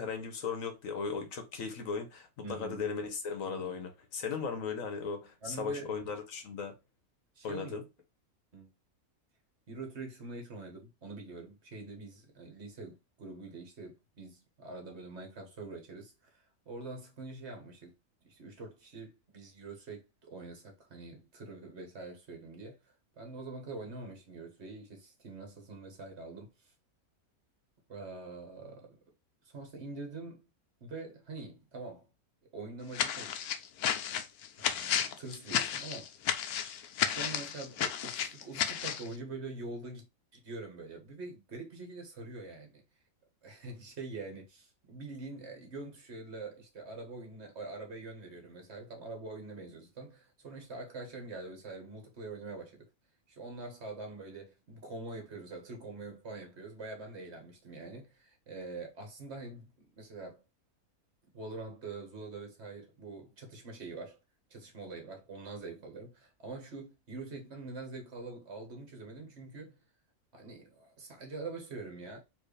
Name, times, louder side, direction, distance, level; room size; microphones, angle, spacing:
voice 1, 0.0-6.7 7.4-7.8, left 5 dB, 65° left, 1.3 m, -37 dB
voice 2, 2.4-2.9 3.4-3.8 5.4-5.9 7.4-7.8 8.5-8.7 9.7-17.9 18.2-22.7 23.2-26.5 27.9-29.0 29.4-30.4 30.8-32.1 32.5-33.4 34.6-36.1 37.1-40.0 40.3-42.8 43.4-52.9 53.3-60.4 61.3-64.2 64.5-69.8 70.3-72.2, right 3 dB, 50° right, 1.6 m, -44 dB
sound 1, 32.9-39.1, left 9 dB, 90° left, 1.1 m, -32 dB
4.5 x 3.3 x 3.3 m
omnidirectional pair, 1.6 m